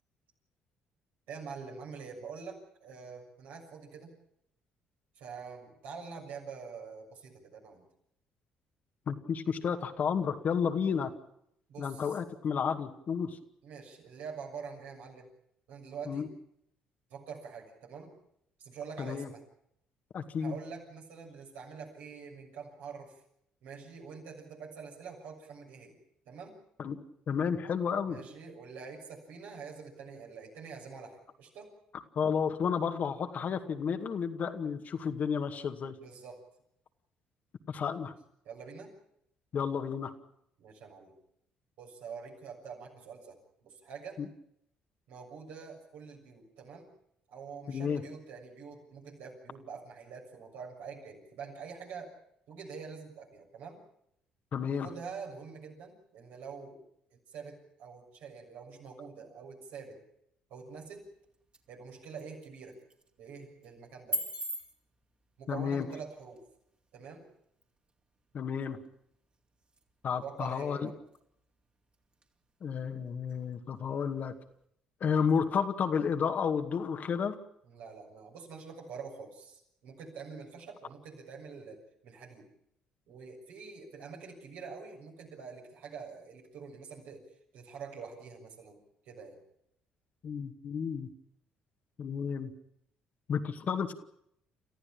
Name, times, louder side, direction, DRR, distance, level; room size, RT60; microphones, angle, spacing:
voice 1, 1.3-4.1 5.1-7.9 11.7-12.1 13.6-15.3 15.7-16.3 17.1-18.1 18.6-19.4 20.4-23.1 23.6-26.0 26.2-26.6 28.0-31.7 36.0-36.4 38.4-38.9 40.6-41.1 41.8-43.4 43.6-44.2 45.1-46.9 47.3-52.1 52.5-53.8 54.7-56.8 57.1-60.0 60.5-61.1 61.7-62.8 63.2-64.2 65.4-66.4 66.9-67.2 70.2-70.9 77.6-82.5 83.1-88.8 89.0-89.4, right 5 dB, 75° right, 0 dB, 6.7 m, -46 dB
voice 2, 9.1-11.1 11.8-13.4 16.1-16.3 19.0-19.3 20.1-20.6 26.8-27.0 27.3-28.2 31.9-35.9 37.7-38.1 39.5-40.1 44.2-44.3 47.7-48.0 54.5-54.9 65.5-65.8 68.3-68.8 70.0-70.9 72.6-74.3 75.0-77.4 90.2-91.1 92.0-92.5 93.3-93.9, left 6 dB, 55° left, 6 dB, 2.1 m, -31 dB
sound 1, 60.6-74.7, left 1 dB, 35° right, 3.2 m, -47 dB
28.5 x 14.5 x 8.7 m, 0.74 s
hypercardioid pair, 55°, 3 cm